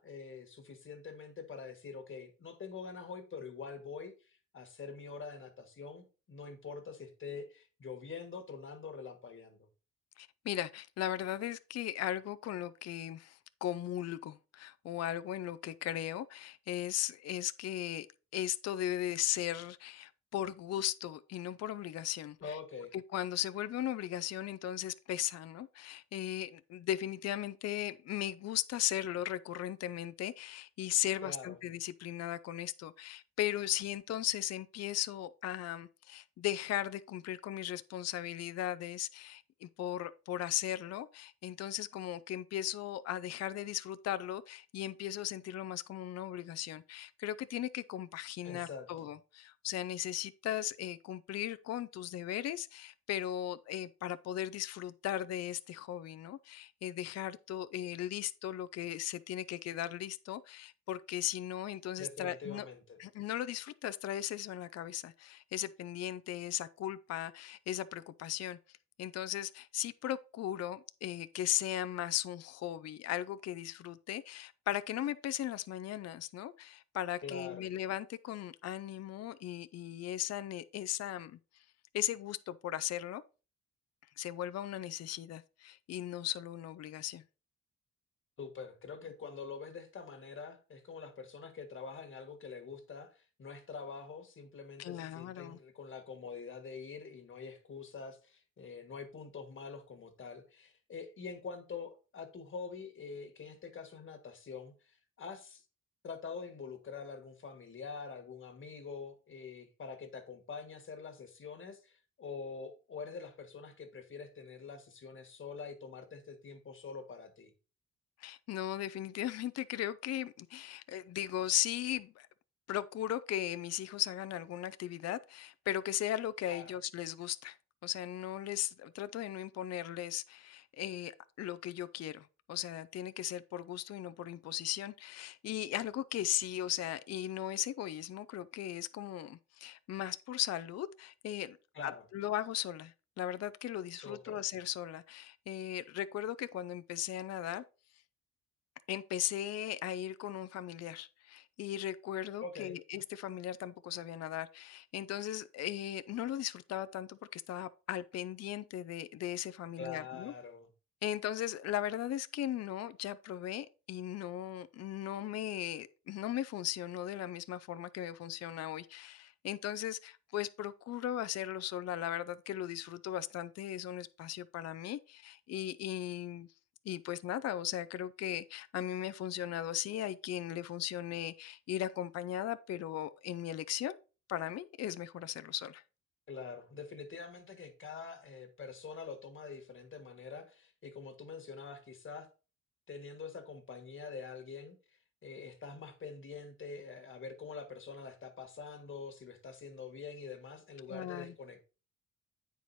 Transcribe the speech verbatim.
eh, suficientemente para decir, ok, no tengo ganas hoy, pero igual voy a hacer mi hora de natación, no importa si esté lloviendo, tronando, relampagueando. Mira, la verdad es que algo con lo que comulgo o algo en lo que creo es, es que esto debe de ser por gusto y no por obligación, Ok, porque cuando se vuelve una obligación, entonces pesa, ¿no? Eh, definitivamente me gusta hacerlo recurrentemente y ser claro, bastante disciplinada con esto, pero si entonces empiezo a dejar de cumplir con mis responsabilidades y por, por hacerlo, entonces como que empiezo a dejar de disfrutarlo y empiezo a sentirlo más como una obligación. Creo que tiene que compaginar todo. exacto. O sea, necesitas eh, cumplir con tus deberes, pero eh, para poder disfrutar de este hobby, ¿no? Eh, dejar to- eh, listo lo que se tiene que quedar listo, porque si no, entonces tra- no, Definitivamente. no lo disfrutas, traes eso en la cabeza, ese pendiente, esa culpa, esa preocupación. Entonces, sí procuro eh, que sea más un hobby, algo que disfrute, para que no me pesen las mañanas, ¿no? Para que me Claro, levante con ánimo y y esa ne esa mm, ese gusto por hacerlo se vuelva una necesidad y no solo una obligación. súper. Creo que cuando lo ves de esta manera, es como las personas que trabajan en algo que les gusta, no es trabajo, simplemente se Claro, sienten con la comodidad de ir y no hay excusas, eh, no hay puntos malos como tal. Eh, y en cuanto a tu hobby, eh, que en este caso es natación, ¿has tratado de involucrar a algún familiar, algún amigo, eh, para que te acompañe a hacer las sesiones? ¿O, o eres de las personas que prefieres tener las sesiones sola y tomarte este tiempo solo para ti? no, definitivamente creo que, eh, digo, sí procuro que mis hijos hagan alguna actividad, pero que sea lo que a Claro. ellos les gusta. O sea, no les trato de no imponerles eh, lo que yo quiero. O sea, tiene que ser por gusto y no por imposición. Y algo que sí, o sea, y no es egoísmo, creo que es como más por salud, eh, a- Claro, lo hago sola. La verdad que lo disfruto súper, hacer sola. Eh, recuerdo que cuando empecé a nadar, empecé a ir con un familiar y recuerdo que okey, este familiar tampoco sabía nadar. Entonces, eh, no lo disfrutaba tanto porque estaba al pendiente de de ese familiar, ¿no? claro, Entonces, la verdad es que no, ya probé y no no me no me funcionó de la misma forma que me funciona hoy. Entonces, pues procuro hacerlo sola, la verdad que lo disfruto bastante, es un espacio para mí y y y pues nada, o sea, creo que a mí me ha funcionado así, hay quien le funcione ir acompañada, pero en mi elección, para mí es mejor hacerlo sola. claro. Definitivamente que cada, eh, persona lo toma de diferente manera, y como tú mencionabas, quizás teniendo esa compañía de alguien, eh, estás más pendiente, eh, a ver cómo la persona la está pasando, si lo está haciendo bien y demás, en lugar de Claro. desconectar.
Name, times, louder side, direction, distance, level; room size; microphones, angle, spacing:
voice 1, 0.0-9.7 22.4-22.9 31.2-31.6 48.4-49.1 62.0-63.0 77.2-77.7 88.4-105.6 106.0-117.5 126.4-126.7 141.7-142.0 143.9-144.4 152.4-152.8 159.8-160.7 186.3-192.3 192.9-201.6, left 5 dB, 45° left, 1.6 m, -45 dB
voice 2, 10.2-18.1 18.3-22.6 23.1-62.7 63.0-68.6 69.0-81.4 81.9-83.2 84.2-87.2 94.8-95.6 118.2-122.3 122.7-127.6 127.8-131.1 131.4-141.6 141.8-147.6 148.9-160.3 161.0-176.5 176.8-184.0 184.3-185.8 200.9-201.3, left 12 dB, 60° left, 0.5 m, -37 dB
9.2 x 4.7 x 4.1 m
cardioid pair, 125°, 29 cm